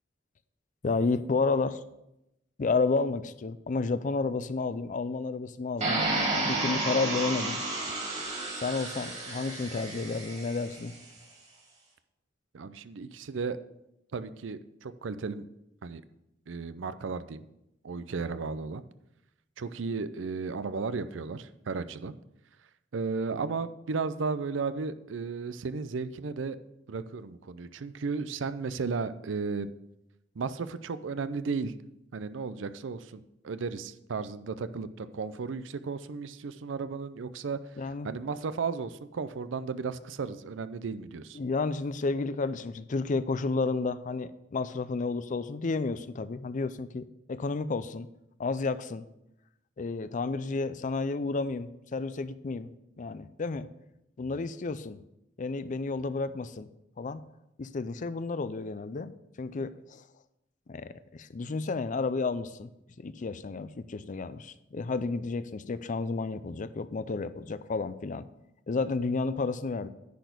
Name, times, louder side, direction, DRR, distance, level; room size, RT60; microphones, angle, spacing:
voice 1, 0.8-1.8 2.6-7.6 8.5-11.0 37.8-38.1 41.3-48.1 48.4-49.0 49.8-52.7 53.0-53.7 54.2-55.0 55.4-56.7 57.0-57.2 57.6-59.1 59.4-60.0 60.7-62.7 63.0-68.3 68.7-69.9, left 3 dB, 40° left, 14 dB, 0.5 m, -31 dB
sound 1, 5.8-10.8, right 2 dB, 40° right, 2.4 m, -32 dB
voice 2, 12.5-13.6 14.1-15.4 15.8-16.0 16.5-17.4 17.8-18.8 19.6-22.1 22.9-26.6 26.9-29.7 30.4-31.7 32.1-37.6 38.0-41.4, right 4 dB, 90° right, 13 dB, 0.5 m, -34 dB
10.5 x 4.2 x 6.7 m, 0.86 s
head